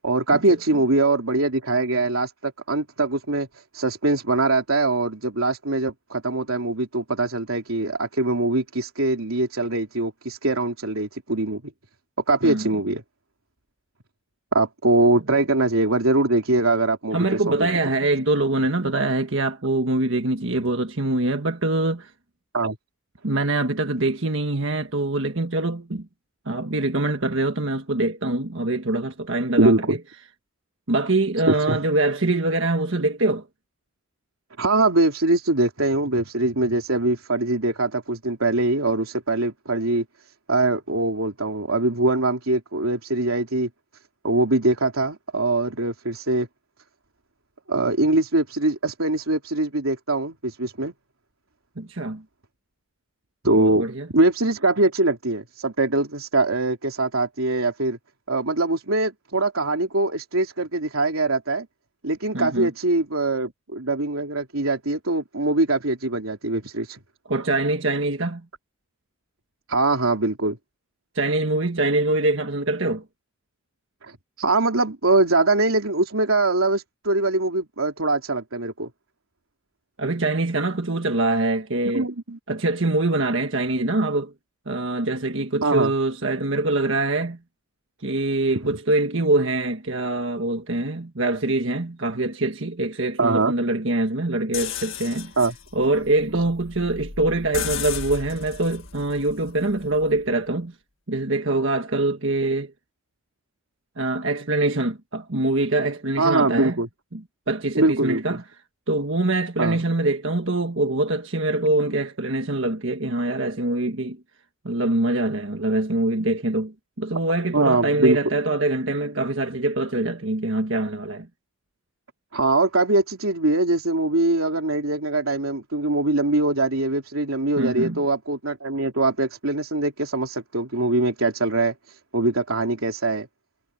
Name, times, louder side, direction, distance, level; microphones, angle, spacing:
voice 1, 0.0-11.6 12.3-13.0 14.5-17.7 22.5-22.8 29.6-30.0 31.5-31.8 34.6-40.0 40.5-43.7 44.2-46.5 47.7-50.9 53.4-53.9 54.1-58.0 58.3-61.7 62.0-67.0 69.7-70.6 74.0-78.9 81.9-82.4 85.6-85.9 93.2-93.5 95.4-95.5 106.2-106.9 107.7-108.2 109.6-109.8 117.5-118.2 122.3-133.3, right 2 dB, 85° right, 3.4 m, -22 dB
voice 2, 17.1-22.1 23.2-26.1 26.4-30.0 30.9-33.5 51.8-52.2 53.5-54.1 62.3-62.7 67.3-68.4 71.1-73.0 80.0-82.1 82.5-84.3 84.7-87.4 88.0-95.3 95.7-100.7 101.1-102.7 104.0-106.8 107.1-108.4 108.9-114.2 114.6-121.3 127.6-128.0, right 2 dB, 65° right, 1.5 m, -24 dB
sound 1, 94.5-100.3, left 7 dB, 75° left, 1.8 m, -35 dB
head